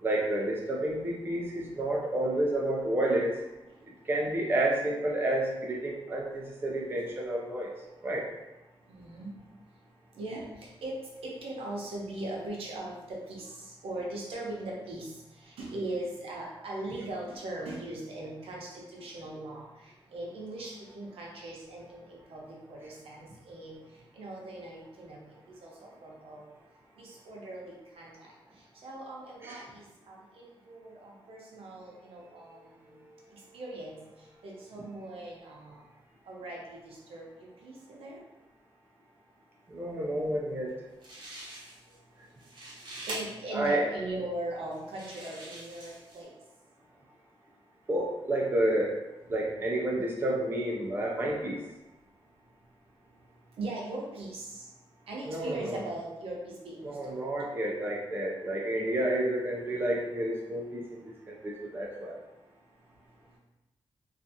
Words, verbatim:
Like uh, disturbing the peace is not always about violence. It can be as simple as creating unnecessary tension or noise, right? Mhm. Yeah, it it can also be a breach of the peace or disturbing the peace is a, a legal term used in constitutional law in English-speaking countries and in a public order sense. In you know the United Kingdom, it is also a form of disorderly conduct. So, um, advice um in your um, personal you know um experience, did someone uh already disturb your peace there? No, no, no one yet. in in your I in your um country or in your place. oh, like uh, like anyone disturbed me in my, my peace. Yeah, your piece. Any No, no, experience no. about your piece being No, disturbed? not yet like that. Like India is a country like there is no peace in this country, so that's why.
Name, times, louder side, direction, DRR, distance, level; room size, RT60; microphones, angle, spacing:
voice 1, 0.0-3.3 4.1-7.7 8.0-8.3 29.4-29.6 39.7-40.7 43.5-43.8 47.9-48.9 49.3-51.6 55.3-55.8 56.8-62.2, right 1 dB, 25° right, -2 dB, 0.4 m, -30 dB
voice 2, 8.9-9.3 10.2-15.1 15.4-23.8 24.1-25.2 25.5-26.4 27.0-28.3 28.8-32.9 33.5-34.0 34.4-35.9 36.3-38.2 43.1-46.3 53.6-54.6 55.1-57.2, right 2 dB, 90° right, -3 dB, 0.7 m, -40 dB
sound 1, 40.7-40.8 41.0-42.0 42.3-43.2 43.9-44.0 44.7-46.2, right 2 dB, 55° right, 0.8 m, -44 dB
2.5 x 2.3 x 2.7 m, 0.99 s
wide cardioid pair, 170°, 9 cm